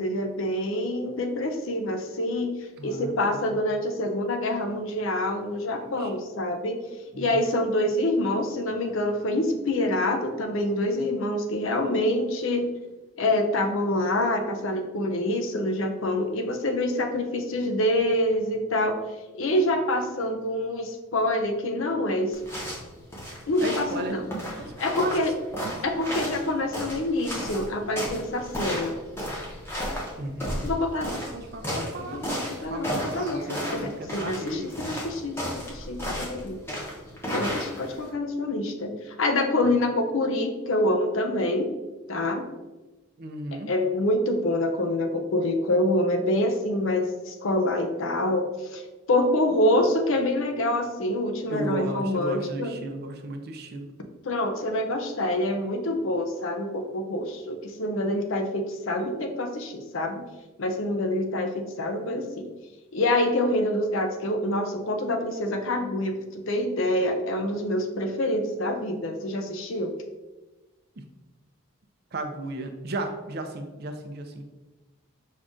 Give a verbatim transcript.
Seria bem depressivo, assim, e se passa durante a Segunda Guerra Mundial no Japão, sabe? E aí são dois irmãos, se não me engano, foi inspirado também em dois irmãos que realmente é, estavam lá, passaram por isso no Japão, e você vê os sacrifícios deles e tal. E já passando um spoiler que não é, não é spoiler não, é porque, é porque já começa no início, aparece essa cena. Vou botar. Pode colocar na sua lista. Aí da Colina Cocuri, que eu amo também, tá? Uhum. É, é muito bom da Colina Cocuri, que eu amo. É bem assim, mais escolar e tal. Porco Rosso, que é bem legal assim, o último herói romântico. Eu gosto do estilo, gosto muito do estilo. Pronto, você vai gostar, ele é muito bom, sabe? O Porco Rosso, que se não me engano ele tá enfeitiçado, e tem que assistir, sabe? Mas se não me engano ele tá enfeitiçado, coisa assim. E aí tem o Reino dos Gatos, que eu, nossa, o Conto da Princesa Kaguya, pra tu ter ideia, é um dos meus preferidos da vida. Você já assistiu? Kaguya. Já, já sim, já sim, já sim.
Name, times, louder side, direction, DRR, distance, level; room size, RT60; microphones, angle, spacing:
voice 1, 0.0-2.5 2.8-6.8 7.2-12.7 13.2-18.9 19.3-22.4 23.5-24.2 24.8-25.3 25.8-29.0 30.6-31.1 32.0-32.2 32.6-36.6 37.3-41.7 42.1-42.5 43.5-48.8 49.1-52.7 54.2-60.2 60.6-62.5 62.9-69.9, left 1 dB, 65° left, 6 dB, 0.5 m, -26 dB
voice 2, 2.8-3.4 5.8-6.1 7.1-7.3 23.6-24.2 24.6-25.3 26.1-26.2 30.2-30.6 31.1-35.0 39.6-39.7 43.2-43.7 51.5-53.9 72.1-74.4, right 2 dB, 45° right, 5 dB, 0.5 m, -35 dB
sound 1, 22.3-38.1, equal, 10° left, 0.9 m, -33 dB
5.4 x 2.5 x 3.6 m, 1.2 s
head